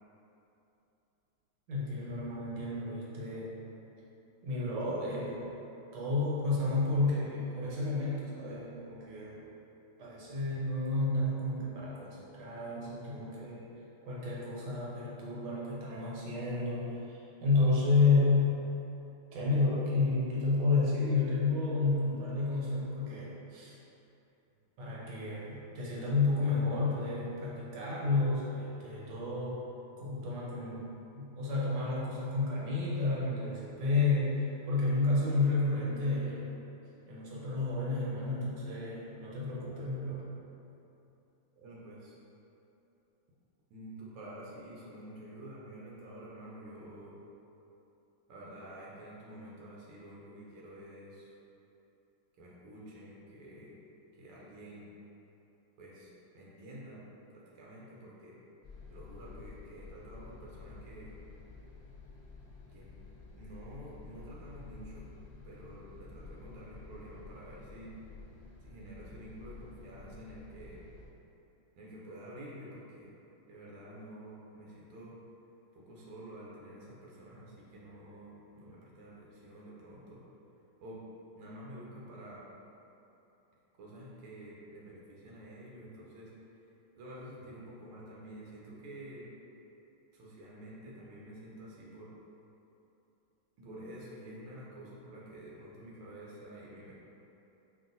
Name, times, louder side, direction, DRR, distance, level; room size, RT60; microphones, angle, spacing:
voice 1, 1.7-3.5 4.4-5.4 5.9-9.4 10.0-13.6 14.0-18.5 19.3-23.7 24.8-29.6 30.0-36.4 37.1-40.3, left 3 dB, 60° right, -6 dB, 1.3 m, -31 dB
voice 2, 41.5-42.2 43.7-47.2 48.3-51.3 52.4-53.8 54.2-54.9 55.8-57.0 57.3-58.3 58.9-61.1 62.7-63.0 63.4-65.1 65.4-68.0 68.6-70.8 71.8-73.1 73.5-75.2 75.7-80.2 80.8-81.0 81.4-82.5 83.7-86.3 87.0-89.3 90.1-92.1 93.6-96.9, right 1 dB, 85° right, -6 dB, 1.7 m, -49 dB
sound 1, 58.6-71.1, left 3 dB, 5° left, 0.9 m, -51 dB
5.6 x 2.6 x 2.6 m, 2.9 s
omnidirectional pair, 2.4 m